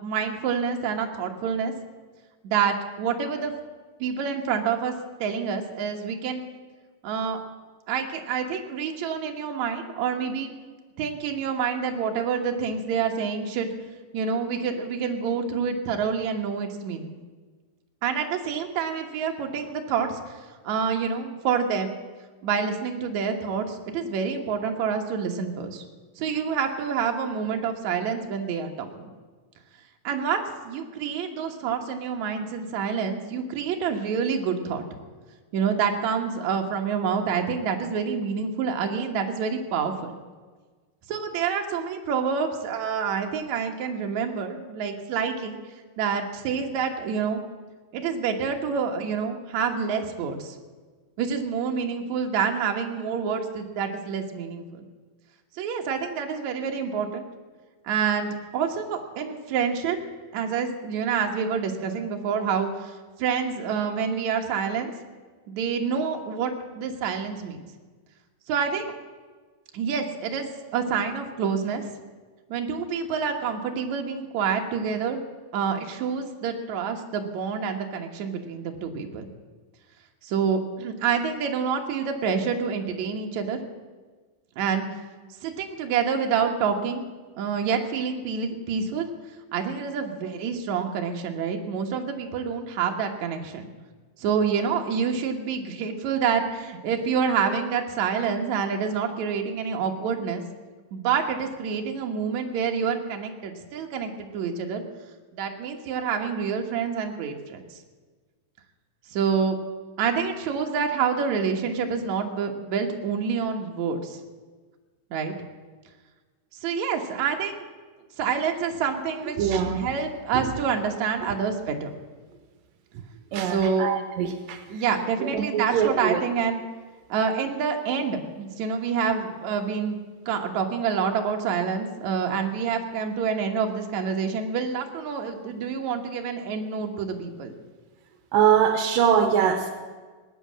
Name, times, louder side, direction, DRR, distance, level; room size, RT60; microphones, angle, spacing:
voice 1, 0.0-1.7 2.4-3.5 4.0-4.9 5.2-6.4 7.0-7.4 7.9-10.5 11.0-13.7 14.1-17.2 18.0-20.4 20.6-21.9 22.4-25.8 26.2-29.0 30.0-34.9 35.5-40.1 41.1-45.6 46.0-47.4 47.9-50.6 51.2-54.9 55.6-57.3 57.8-60.0 60.3-62.9 63.2-64.9 65.5-67.7 68.5-68.9 69.7-71.9 72.5-75.2 75.5-79.3 80.2-83.6 84.6-84.9 85.4-87.1 87.4-89.1 89.5-93.7 94.2-100.4 100.9-104.8 105.3-107.8 109.1-109.6 110.0-114.2 115.1-115.3 116.6-117.6 118.2-121.9 123.5-123.9 124.7-126.6 127.1-130.0 130.3-137.5, right 6 dB, 60° right, 3 dB, 2.4 m, -27 dB
voice 2, 119.4-119.9 120.3-120.5 123.3-124.8 125.2-126.2 138.3-139.7, right 8 dB, 80° right, 8 dB, 2.5 m, -23 dB
19.0 x 9.6 x 7.4 m, 1.4 s
omnidirectional pair, 3.9 m